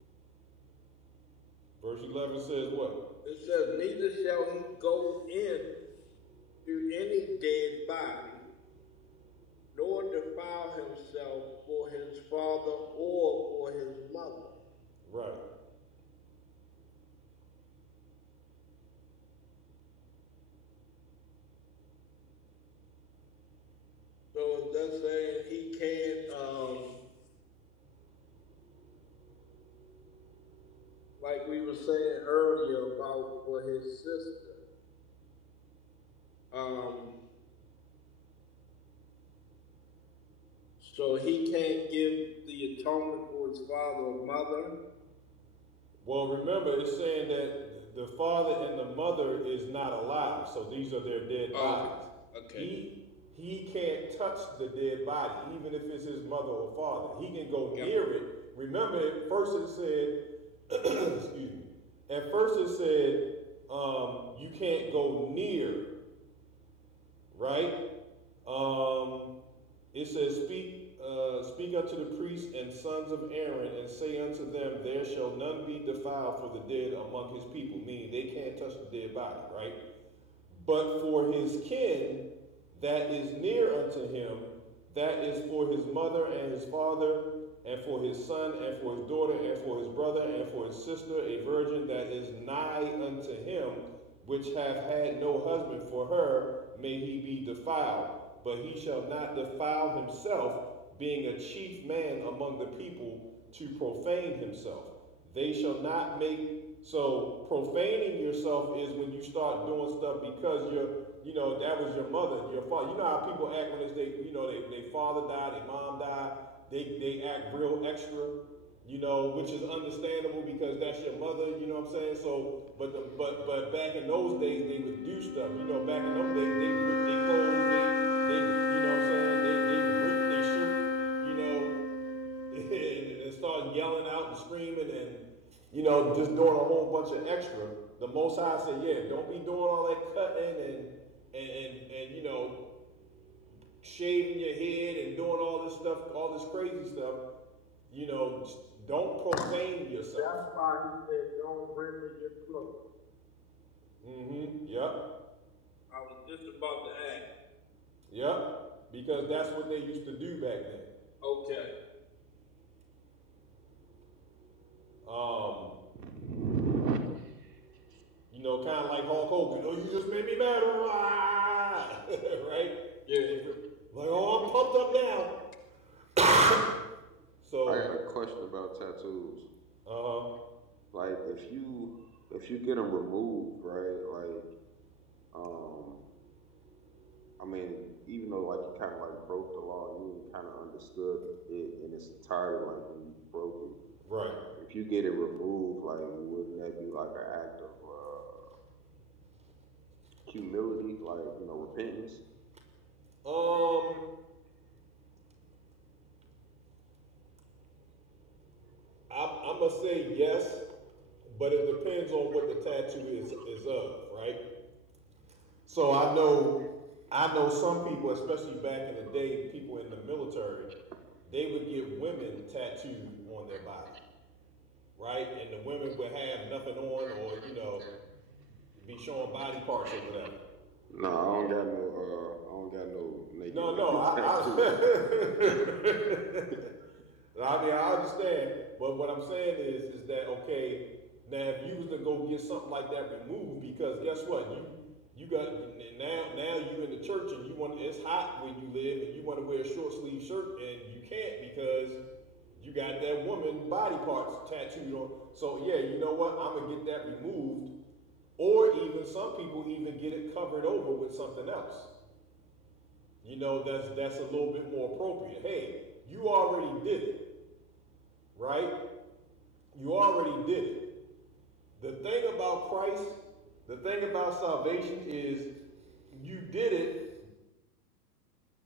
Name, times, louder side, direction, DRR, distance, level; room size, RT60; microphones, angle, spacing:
voice 1, 1.8-2.9 15.1-15.4 46.0-51.8 52.6-52.8 53.4-58.2 58.6-60.1 60.7-61.6 62.1-63.1 63.7-65.8 67.4-67.7 68.5-69.3 69.9-70.6 71.0-79.7 80.7-82.2 82.8-84.4 84.9-87.2 87.6-93.8 94.2-96.4 96.7-98.1 98.4-100.5 101.0-103.2 103.5-104.8 105.3-106.4 106.9-110.9 111.2-116.3 116.7-118.3 118.8-122.4 122.8-127.9 128.3-130.7 131.2-131.7 132.5-135.2 135.7-137.7 138.0-140.9 141.3-142.5 143.8-147.1 147.9-148.4 148.8-150.3 154.0-154.9 158.1-158.4 158.9-160.8 165.1-165.6 168.3-172.7 173.3-173.4 173.9-175.3 176.2-176.6 177.5-177.8 179.9-180.2 194.1-194.3 203.2-204.0 209.1-210.6 211.3-214.3 215.7-216.5 217.1-220.7 221.3-223.9 225.0-227.8 228.8-230.3 233.5-236.4 237.4-238.5 238.8-240.8 241.3-244.7 245.2-251.9 252.6-255.1 255.4-257.6 258.4-261.6 263.2-265.7 266.1-267.1 268.4-268.7 269.7-270.7 271.8-273.0 273.7-275.4 276.1-276.9, right 3 dB, 15° right, 5 dB, 6.6 m, -32 dB
voice 2, 3.3-5.8 6.7-8.4 9.7-14.5 24.3-27.0 31.2-34.6 36.5-37.1 40.8-44.7 51.5-51.8 52.3-52.6 57.8-57.9 149.3-149.5 150.2-152.7 155.9-157.2 161.2-161.7 173.1-173.4, left 7 dB, 60° left, 6 dB, 6.2 m, -34 dB
sound 1, 124.1-133.5, left 2 dB, 85° left, 4.2 m, -31 dB
voice 3, 165.9-167.0 171.8-171.9 177.7-179.4 180.9-181.9 182.3-184.4 185.3-186.0 187.4-191.2 191.5-193.7 194.3-198.4 200.3-202.2 213.4-213.5 220.9-221.0 223.5-223.6 227.0-227.5 227.8-228.0 228.3-228.4 228.9-229.3 229.7-230.3 230.9-234.8 235.5-235.6 236.5-236.6 236.9-237.0, right 5 dB, 70° right, 7 dB, 4.8 m, -36 dB
28.0 x 22.5 x 9.1 m, 0.99 s
hypercardioid pair, 115°, 50 cm